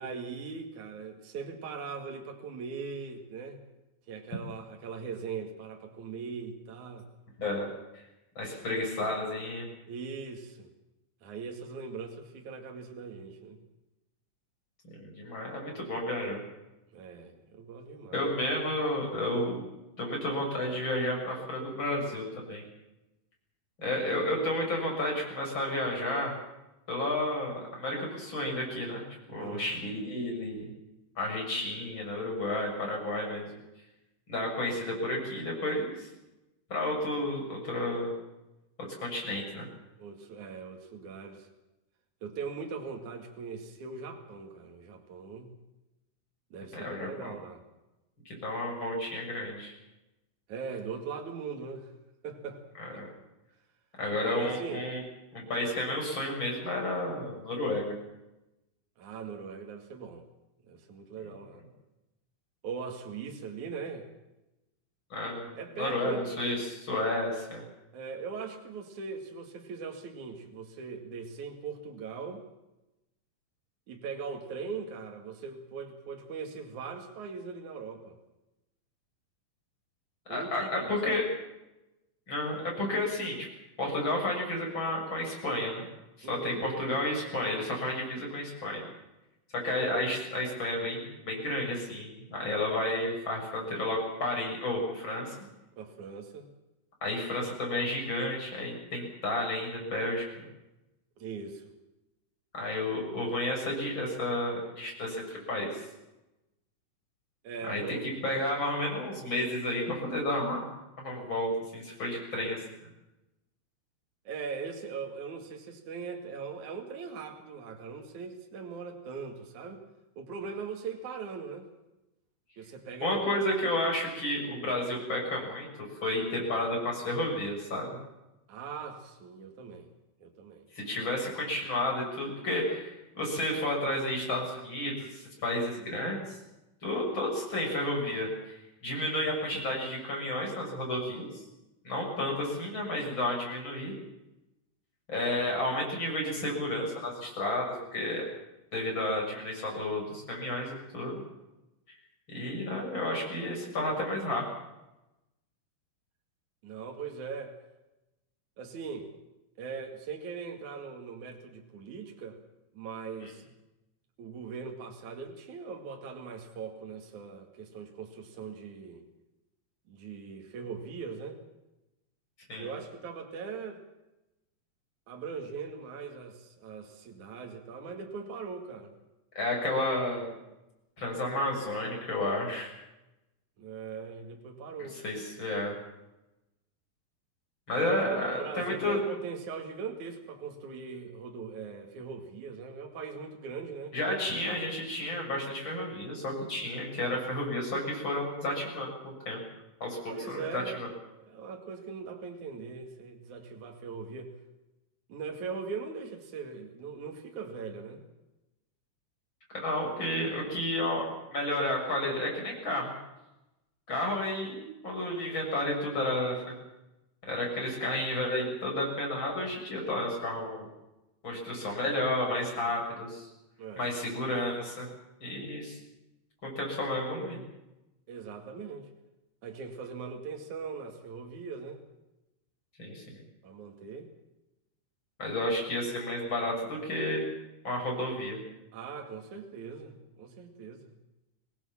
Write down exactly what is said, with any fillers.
aí, cara, sempre parava ali para comer, né? Tinha aquela, aquela resenha de parar para comer e tal. É, a espreguiçadazinha. Isso. Aí essas lembranças ficam na cabeça da gente, né? Sim, demais. É muito bom viajar. É, eu gosto demais. Eu mesmo, eu tenho muita vontade de viajar para fora do Brasil também. É, eu, eu tenho muita vontade de começar a viajar pela América do Sul ainda aqui, né? Tipo, Chile, Argentina, Uruguai, Paraguai, mesmo. Dar uma conhecida por aqui e depois para outro, outra, outros continentes, né? Outros, é, outros lugares. Eu tenho muita vontade de conhecer o Japão, cara. O Japão deve ser É, o bem legal Japão. lá. Que dá uma voltinha grande. É, do outro lado do mundo, né? É. Agora, E um, assim, um, um país que é meu sonho mesmo era a Noruega. ah, a Noruega deve ser bom. Deve ser muito legal lá. Ou a Suíça ali, né? É É Noruega, perto. Suíça, Suécia. É, eu acho que você, se você fizer o seguinte, você descer em Portugal e pegar o trem, cara, você pode, pode conhecer vários países ali na Europa. É, Bem é- é típico, sabe? porque, não, é porque assim, tipo, Portugal faz divisa com a, com a Espanha, né? Só tem Uhum. Portugal e Espanha, ele só faz divisa com a Espanha. Só que a, a, Es- a Espanha é bem, bem grande, assim. Aí ela vai, faz fronteira logo com Paris, ou com França. A França. Aí França também é gigante, aí tem Itália ainda, Bélgica. Isso. Aí o, o ruim é essa, di- essa distância entre países. É, Aí tem que não. pegar mais ou menos uns meses aí pra poder dar uma, uma volta, assim, se for de trem, assim. É, esse, eu, eu não sei se esse trem é, é um, é um trem rápido lá, cara. Eu não sei se demora tanto, sabe? O problema é você ir parando, né? Porque você pega Uma ali. coisa que eu acho que o Brasil peca muito foi ter parado com as ferrovias, sabe? Ah, sim, eu também. Eu também. Se tivesse continuado e tudo, porque você for atrás aí Estados Unidos, esses países grandes, to- todos têm ferrovia. Diminui a quantidade de caminhões nas rodovias, não tanto assim, né? Mas dá uma diminuída. É, aumenta o nível de segurança nas estradas, porque devido à diminuição do- dos caminhões e tudo. E né, eu acho que se torna até mais rápido. Não, pois é. Assim, é, sem querer entrar no, no mérito de política, mas o governo passado ele tinha botado mais foco nessa questão de construção de, de ferrovias, né? Eu acho que Sim. estava até abrangendo mais as, as cidades e tal, mas depois parou, cara. É aquela Transamazônica, eu acho. É, e depois Não sei parou. se é. Mas Hoje o é, tem Brasil muito. tem um potencial gigantesco para construir rodo, é, ferrovias, né? É um país muito grande, né? Já tinha, a gente tinha bastante ferrovia, só que tinha, que era ferrovia, só que foram desativando com o tempo. Aos poucos Pois foram desativando. é, é uma coisa que não dá para entender, você desativar a ferrovia. Na ferrovia não deixa de ser, não, não fica velha, né? Não, o que, o que ó, melhorar a qualidade é que nem carro. Carro aí, quando inventaram e tudo, era, era aqueles carrinhos aí todo apenado, hoje em dia tá os carros com construção melhor, mais rápidos, mais É, segurança, e isso, com o tempo só vai evoluindo. exatamente. Aí tinha que fazer manutenção nas ferrovias, né? Sim, sim. Para manter. Mas eu acho que ia ser mais barato do que uma rodovia. Ah, com certeza, com certeza.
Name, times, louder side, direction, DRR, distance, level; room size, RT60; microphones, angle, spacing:
voice 1, 0.0-3.6 4.1-7.1 9.9-10.7 11.2-13.6 16.9-18.3 24.1-24.2 29.4-29.8 40.0-41.5 42.2-45.5 46.5-47.6 50.5-51.9 52.2-52.6 52.9-53.0 54.2-54.8 59.0-60.2 60.6-61.6 62.6-64.1 65.5-66.2 67.9-72.4 73.9-78.2 80.3-81.2 86.2-86.6 95.8-96.5 101.2-101.6 107.4-108.0 114.2-119.8 120.2-121.7 122.6-123.4 128.5-129.9 130.2-130.7 145.5-145.7 156.6-157.5 158.6-159.1 159.6-162.4 162.7-163.4 164.2-169.0 169.9-171.4 172.5-173.8 175.1-178.9 183.6-185.0 187.7-194.0 200.1-204.3 205.1-208.0 210.6-210.7 223.6-223.9 228.1-228.9 229.4-231.8 233.4-234.1 238.7-240.9, right 5 dB, 55° right, 3 dB, 3.4 m, -40 dB
voice 2, 7.4-7.7 7.9-8.0 8.4-9.7 15.0-16.4 18.1-19.7 20.0-22.6 23.8-26.3 26.9-29.0 29.3-30.7 31.2-33.5 34.3-36.1 36.7-38.1 38.8-39.7 46.7-47.3 48.3-49.7 52.8-53.1 54.0-55.0 55.3-57.9 65.1-67.6 80.3-81.2 82.3-83.5 83.8-85.9 86.2-88.9 89.5-95.4 97.0-100.3 102.5-105.9 107.7-108.0 108.2-110.7 111.0-112.6 123.0-128.0 130.7-136.4 136.8-141.4 141.8-144.0 145.1-148.3 148.7-151.2 152.3-154.4 163.2-163.3 172.5-172.7 179.4-180.3 181.0-182.7 184.8-185.8 187.7-189.0 193.9-199.4 199.8-200.0 200.3-200.9 209.5-211.0 211.3-212.9 213.9-216.4 217.3-220.7 221.2-223.3 223.8-224.9 225.2-225.8 226.4-227.5 232.8-233.2 235.2-237.2 237.6-238.4, left 1 dB, 30° left, 0 dB, 7.1 m, -32 dB
23.5 x 18.5 x 7.3 m, 0.95 s
omnidirectional pair, 4.4 m